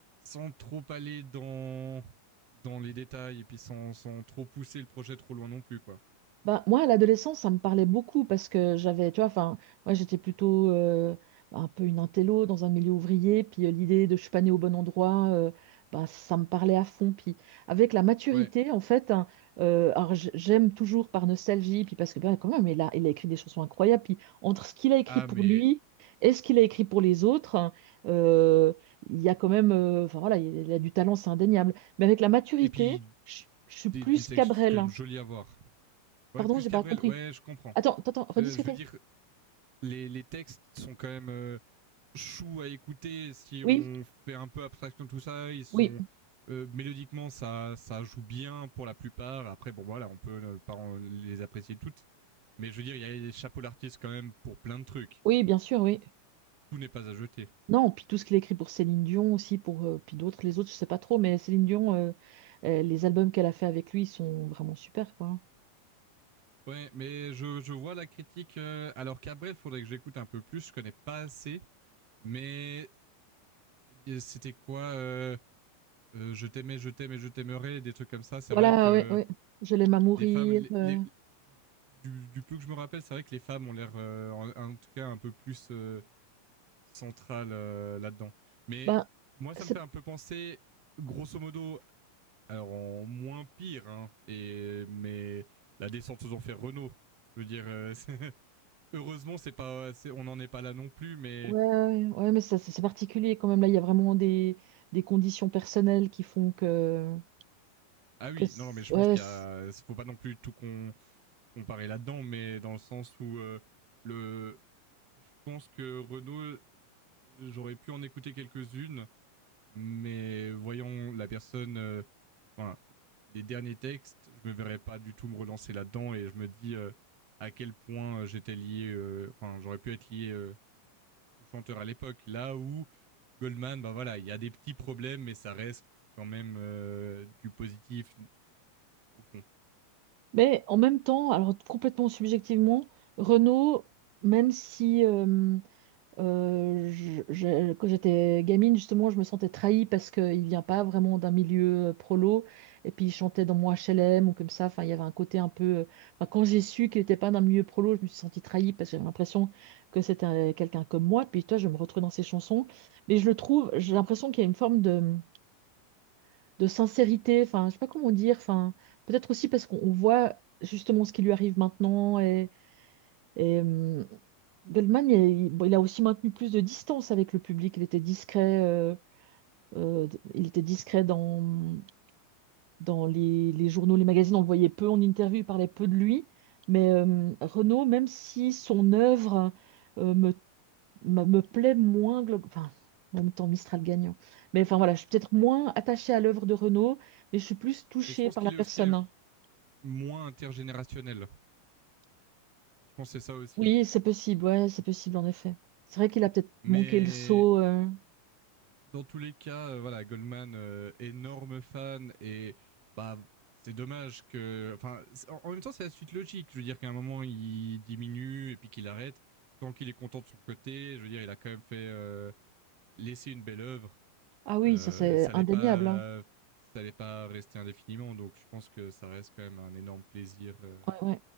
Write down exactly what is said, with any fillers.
sans trop aller dans, dans les détails et puis sans, sans trop pousser le projet trop loin non plus, quoi. Bah, moi, à l'adolescence, ça me parlait beaucoup parce que j'avais, tu vois, enfin, moi, j'étais plutôt euh, bah, un peu une intello dans un milieu ouvrier, puis euh, l'idée de je suis pas née au bon endroit, euh, bah, ça me parlait à fond. Puis avec la Ouais, maturité, en fait, hein, euh, alors j- j'aime toujours par nostalgie, puis parce que bah, quand même, il a, il a écrit des chansons incroyables. Puis entre ce qu'il a écrit ah pour mais lui et ce qu'il a écrit pour les autres, hein, euh, il y a quand même, euh, enfin voilà, il a du talent, c'est indéniable. Mais avec la et maturité, puis je je suis des, des plus textes Cabrel. jolis à voir. Ouais, Pardon, plus j'ai pas Cabrel, compris. ouais, je comprends. Attends, attends, attends, redis ce Euh, que je veux t'as dit. dire, les, les textes sont quand même euh, choux à écouter si Oui, on fait un peu abstraction de tout ça. Ils oui, sont euh, mélodiquement, ça, ça joue bien pour la plupart. Après, bon voilà, on peut euh, pas en- les apprécier toutes. Mais je veux dire, il y a des chapeaux d'artistes quand même pour plein de trucs. oui, bien sûr, oui. Tout n'est pas à jeter. Non, puis tout ce qu'il a écrit pour Céline Dion aussi, pour euh, puis d'autres, les autres, je sais pas trop, mais Céline Dion, euh, euh, les albums qu'elle a fait avec lui sont vraiment super, quoi. Ouais, mais je, je vois la critique. euh, Alors Cabrel, faudrait que j'écoute un peu plus. Je connais pas assez. Mais euh, c'était quoi euh, euh, Je t'aimais, je t'aimais, je t'aimerais, des trucs comme ça. C'est vrai Voilà, ouais, que ouais. Je l'aime à les femmes, mourir. les, euh, les- du, du peu que je me rappelle, c'est vrai que les femmes ont l'air, euh, en, en tout cas, un peu plus euh, centrales euh, là-dedans. Mais Ben, moi, ça me fait c'est un peu penser, grosso modo, alors en moins pire, hein, et, mais la descente aux enfers Renault. Je veux dire, euh, c'est- heureusement, c'est pas, c'est- on n'en est pas là non plus, mais ouais, ouais, ouais, mais ça, c'est c'est particulier quand même. Là, il y a vraiment des, des conditions personnelles qui font que, ah que oui, non, non, mais je c'est- pense ouais, qu'il y c'est- a, faut pas non plus tout con- comparer là-dedans, mais dans le sens où euh, le, je pense que Renault, j'aurais pu en écouter quelques-unes, mais voyons la personne, euh, enfin, les derniers textes, je me verrais pas du tout me relancer là-dedans et je me dis euh, à quel point euh, j'étais lié, euh, enfin, j'aurais pu être lié euh, au chanteur à l'époque, là où Goldman, bah voilà, il y a des petits problèmes, mais ça reste quand même euh, du positif au fond. mais en même temps, alors complètement subjectivement, Renaud, même si euh, Euh, je- je- quand j'étais gamine, justement, je me sentais trahie parce qu'il vient pas vraiment d'un milieu euh, prolo. Et puis, il chantait dans mon H L M ou comme ça. Enfin, il y avait un côté un peu. euh, Enfin, quand j'ai su qu'il n'était pas d'un milieu prolo, je me suis sentie trahie parce que j'avais l'impression que c'était un- quelqu'un comme moi. Puis, toi, je me retrouve dans ses chansons. Mais je le trouve, j'ai l'impression qu'il y a une forme de, de sincérité. Enfin, je sais pas comment dire. Enfin, peut-être aussi parce qu'on on voit justement ce qui lui arrive maintenant. Et, et, hum, Goldman, il, il- bon, il a aussi maintenu plus de distance avec le public. Il était discret, euh, euh, il était discret dans, dans les, les journaux, les magazines. On le voyait peu en interview, il parlait peu de lui. Mais euh, Renaud, même si son œuvre euh, me, me, me plaît moins, glo- enfin, en même temps, Mistral gagnant. Mais enfin voilà, je suis peut-être moins attachée à l'œuvre de Renaud, mais je suis plus Et je touchée pense par la qu'il est aussi personne, euh, hein. moins intergénérationnel. Je pense que c'est ça aussi. Oui, c'est possible, ouais, c'est possible en effet. C'est vrai qu'il a peut-être manqué le Mais saut. euh, dans tous les cas, euh, voilà, Goldman, euh, énorme fan, et bah, c'est dommage que. Enfin, c'est- en, en même temps, c'est la suite logique. Je veux dire qu'à un moment, il diminue et puis qu'il arrête. Tant qu'il est content de son côté, je veux dire, il a quand même fait euh, laisser une belle œuvre. Ah oui, ça Euh, c'est ça allait indéniable, hein. pas, ça allait pas rester indéfiniment, donc je pense que ça reste quand même un énorme plaisir. euh, Ouais, ouais.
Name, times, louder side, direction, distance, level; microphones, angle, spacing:
voice 1, 0.3-2.1 2.5-6.0 18.3-18.5 25.1-25.6 32.6-33.1 33.9-35.6 36.3-37.8 38.4-39.0 39.8-41.6 42.1-46.0 46.5-51.9 52.6-55.2 56.7-57.5 66.7-71.6 72.2-72.9 73.9-75.4 76.1-79.2 80.2-81.0 81.5-81.6 82.0-86.1 86.9-88.3 88.7-88.9 89.4-90.6 91.0-91.8 92.5-95.5 95.8-96.9 97.4-98.3 98.9-101.5 108.2-111.0 111.6-113.6 114.0-114.6 115.5-116.6 117.3-119.1 119.7-122.1 122.6-122.8 123.3-127.0 127.4-130.6 131.5-132.9 133.4-135.8 136.2-138.3 139.2-139.4 198.1-199.0 199.8-201.4 203.0-203.7 206.6-207.4 208.9-212.6 213.0-213.3 213.6-219.1 219.6-222.3 223.0-223.9 224.6-226.2 226.7-230.9, right 8 dB, 50° right, 2.9 m, -40 dB
voice 2, 6.5-9.6 9.9-11.2 11.5-15.5 15.9-19.3 19.6-24.2 24.4-25.8 26.2-27.7 28.0-28.8 29.1-33.0 33.3-33.4 33.7-34.9 36.4-37.1 37.8-38.8 43.6-43.9 45.7-45.9 55.3-56.0 57.7-65.4 78.5-79.2 79.6-81.1 88.9-89.0 101.5-104.6 104.9-107.2 108.4-108.5 108.9-109.2 140.3-142.9 143.2-143.8 144.2-145.6 146.2-165.2 166.6-168.7 169.1-170.4 170.6-172.5 173.4-174.1 174.7-179.0 179.7-181.8 182.8-186.2 186.7-189.5 190.0-190.4 191.0-192.7 193.1-194.1 194.5-197.0 197.3-199.1 203.6-205.6 205.9-208.0 224.5-226.0 230.9-231.2, right 18 dB, 80° right, 1.8 m, -26 dB
omnidirectional pair, 4.0 m